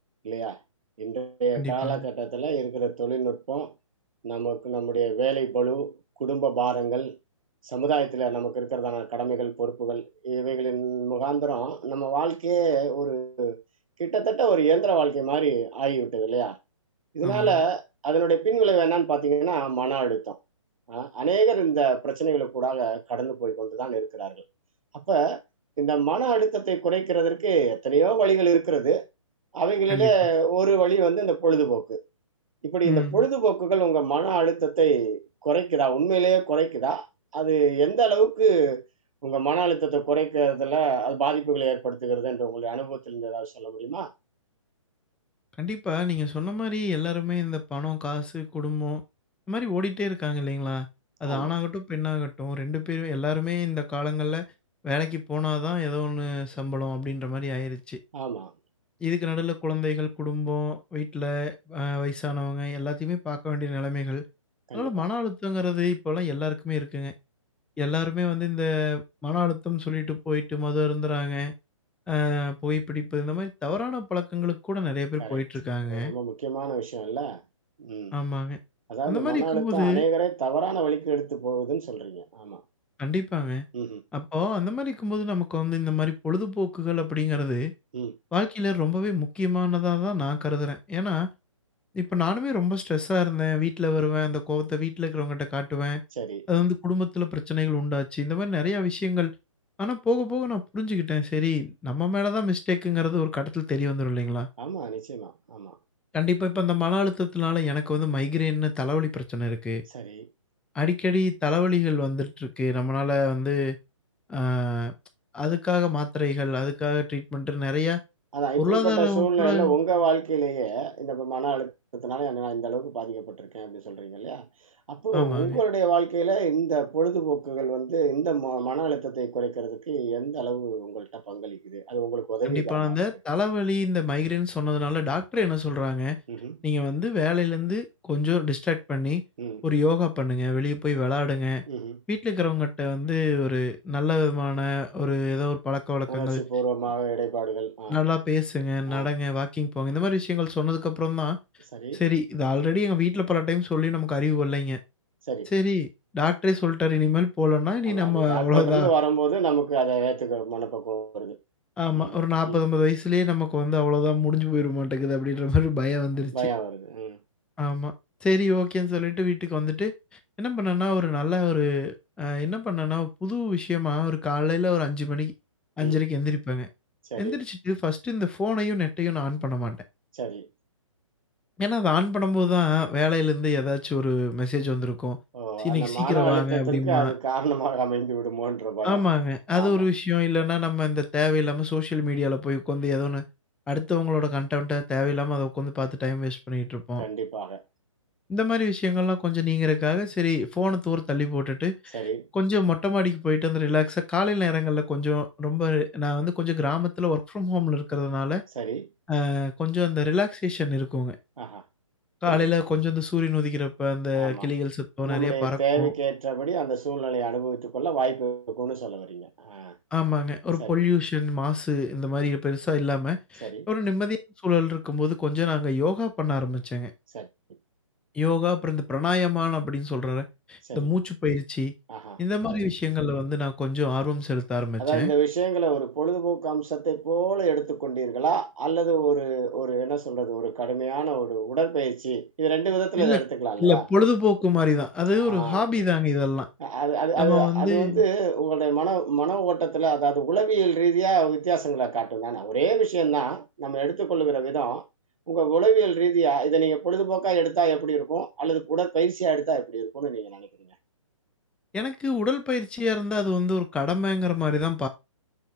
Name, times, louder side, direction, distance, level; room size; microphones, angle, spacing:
voice 1, 0.2-0.6 1.0-3.7 4.2-5.9 6.2-7.2 7.6-13.6 14.0-16.6 17.1-20.4 20.9-24.4 24.9-25.4 25.8-29.0 29.5-32.0 32.6-37.1 37.3-38.8 39.2-44.1 51.3-51.5 58.1-58.5 64.7-65.0 75.2-75.4 75.9-77.4 77.8-78.1 78.9-82.6 83.7-84.0 87.9-88.2 96.2-96.4 104.6-105.8 109.9-110.3 118.3-124.5 124.9-133.0 136.3-136.6 139.4-139.6 141.7-142.0 146.1-148.0 148.9-149.1 151.7-152.0 155.3-155.5 157.9-161.4 161.9-162.2 162.5-162.6 166.3-167.2 175.8-176.0 177.1-177.4 180.1-180.5 185.3-189.0 189.5-189.8 197.0-197.6 201.9-202.3 208.6-208.8 211.4-211.6 212.3-212.5 214.1-214.5 215.1-219.8 220.6-220.8 223.4-223.7 227.1-227.3 230.7-230.9 231.9-232.2 232.4-232.6 234.8-243.8 245.2-245.7 246.6-254.8 255.3-260.5, right 6 dB, 85° right, 0.5 m, -26 dB
voice 2, 1.6-2.1 17.2-17.5 29.9-30.1 32.8-33.2 45.6-49.0 49.5-50.9 51.2-54.4 54.8-58.0 59.0-64.2 64.7-67.1 67.8-71.5 72.1-76.1 78.1-78.6 79.1-80.0 83.0-83.7 84.1-87.7 88.3-91.3 91.9-96.0 96.5-99.3 99.8-104.5 106.1-109.8 110.7-113.8 114.3-114.9 115.3-118.0 118.6-119.7 125.1-125.6 132.5-136.2 136.6-139.2 139.6-141.6 142.1-146.4 147.9-151.4 151.9-154.8 155.5-158.9 161.8-166.3 167.6-167.9 168.2-169.9 170.4-175.3 175.8-176.7 177.2-179.8 181.6-185.2 185.6-187.1 188.8-193.2 193.7-197.0 198.3-202.1 202.3-208.4 209.1-211.2 212.2-215.9 219.9-224.2 224.4-226.9 228.2-231.7 232.2-235.1 243.0-243.2 243.6-246.5 247.2-248.0 261.7-264.9, left 4 dB, 5° left, 0.5 m, -26 dB
6.7 x 4.0 x 3.6 m
hypercardioid pair, 140°, 17 cm